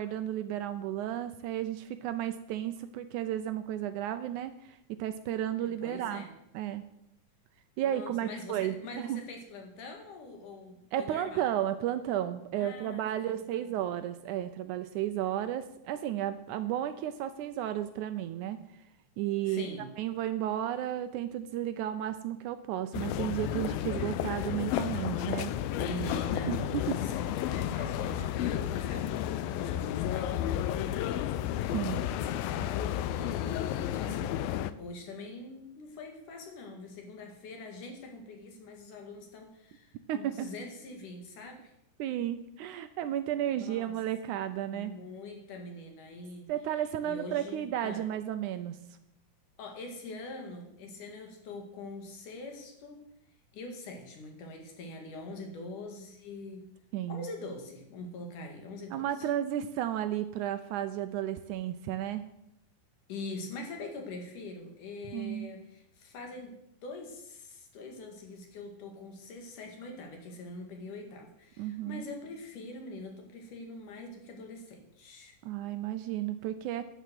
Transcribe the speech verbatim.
aguardando liberar a ambulância, aí a gente fica mais tenso, porque às vezes é uma coisa grave, né? E tá esperando Pois é. liberar. É. E aí, como Nossa, é que mas você, foi? mas você fez plantão ou, ou É foi plantão, normal? é plantão. É, eu Ah, trabalho seis horas. É, trabalho seis horas. Assim, a, a bom é que é só seis horas pra mim, né? E sim. também vou embora, eu tento desligar o máximo que eu posso, mas tem dia que a gente fica esgotado mentalmente, né? Acredito. Hum. Hoje também não foi fácil, não, viu? Segunda-feira a gente tá com preguiça, mas os alunos estão no duzentos e vinte, sabe? Sim, é muita energia, Nossa, molecada, né? muita menina. E, Você tá e lecionando para que hoje, idade, mais ou menos? ó, esse ano, esse ano eu estou com o sexto e o sétimo. Então eles têm ali onze, doze, onze, Sim. e doze, vamos colocar aí, onze e É uma doze. transição ali para a fase de adolescência, né? Isso, mas sabe o que eu prefiro? Hum. É, fazem dois, dois anos seguidos que eu tô com sexto, sétimo e oitavo, é que esse ano eu não peguei o oitavo. Mas Uhum. eu prefiro, menina, eu tô preferindo mais do que adolescente. Ah, imagino, porque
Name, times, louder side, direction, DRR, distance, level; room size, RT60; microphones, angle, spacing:
voice 1, 0.0-6.3 6.5-6.8 7.8-9.2 10.9-18.6 19.2-19.6 20.0-25.5 26.5-27.0 31.7-32.0 40.1-40.5 42.0-44.9 46.5-48.8 56.9-57.3 58.9-62.3 65.1-65.5 71.6-72.0 75.4-76.8, right 11 dB, 85° right, 10 dB, 1.7 m, -33 dB
voice 2, 5.6-6.3 7.8-11.5 12.5-13.9 19.5-19.9 25.7-31.3 32.0-34.3 34.8-41.7 43.5-43.9 44.2-44.3 44.7-46.5 47.0-48.0 49.6-53.0 53.5-56.6 57.1-59.3 63.1-66.6 66.8-75.3, left 2 dB, 60° left, 3 dB, 3.5 m, -44 dB
sound 1, 22.9-34.7, left 11 dB, 80° left, 2.3 m, -32 dB
10.5 x 9.5 x 7.5 m, 0.80 s
omnidirectional pair, 4.2 m